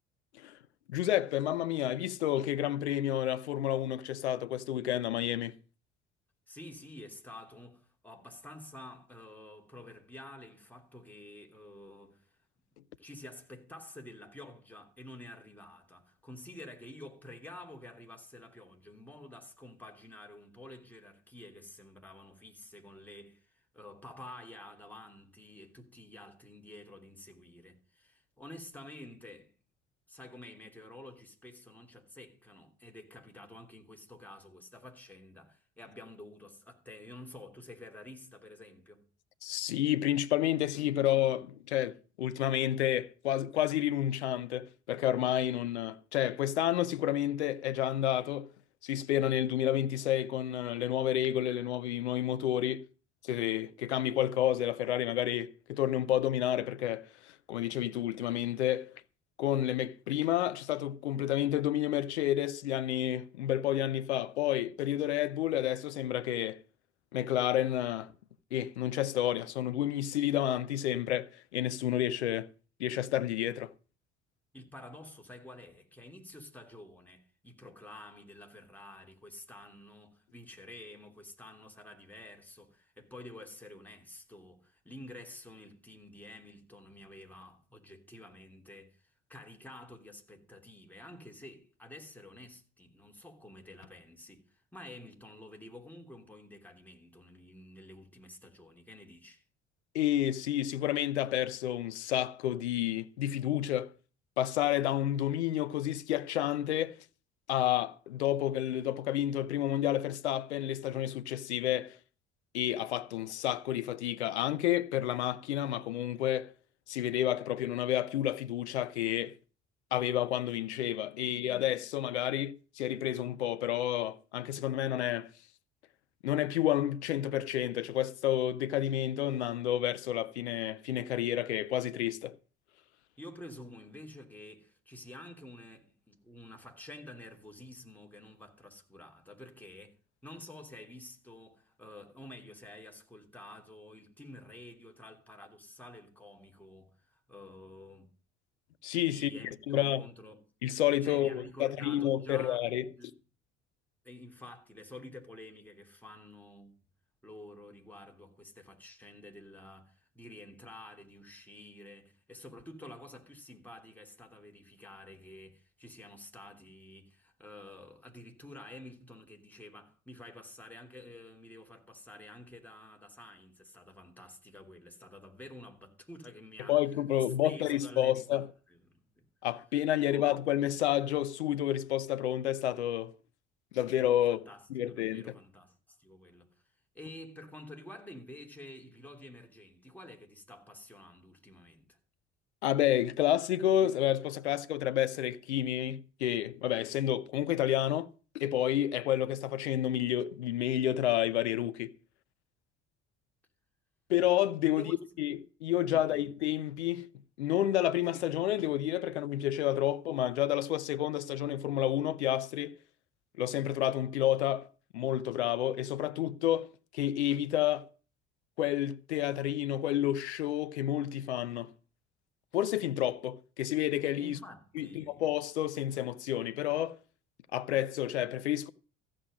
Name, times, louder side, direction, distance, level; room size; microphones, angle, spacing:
voice 1, 0.9-5.6 39.4-48.5 48.8-52.9 53.2-59.0 59.4-66.6 67.1-68.1 68.5-72.5 72.8-73.7 99.9-103.9 104.4-107.0 107.5-112.0 112.5-116.5 116.9-119.3 119.9-125.3 126.2-132.3 148.8-149.3 149.7-150.0 150.6-152.8 176.7-178.5 179.4-183.1 183.7-185.3 192.6-198.1 198.3-201.9 204.1-207.1 207.4-212.7 213.4-214.7 214.9-217.9 218.6-221.7 222.5-224.4 224.7-227.0 227.5-228.7, left 12 dB, 75° left, 0.7 m, -30 dB
voice 2, 6.5-12.4 13.0-29.5 30.1-39.1 74.5-99.4 133.2-139.9 140.2-148.1 149.1-150.4 151.0-152.7 153.0-153.2 154.0-156.7 157.2-176.8 177.4-178.4 178.7-179.3 180.0-180.3 184.3-186.5 186.9-192.0 204.7-205.0 205.9-206.3 224.2-225.2, left 1 dB, 5° left, 3.1 m, -50 dB
14.5 x 7.6 x 6.4 m
figure-of-eight pair, 55°, 34 cm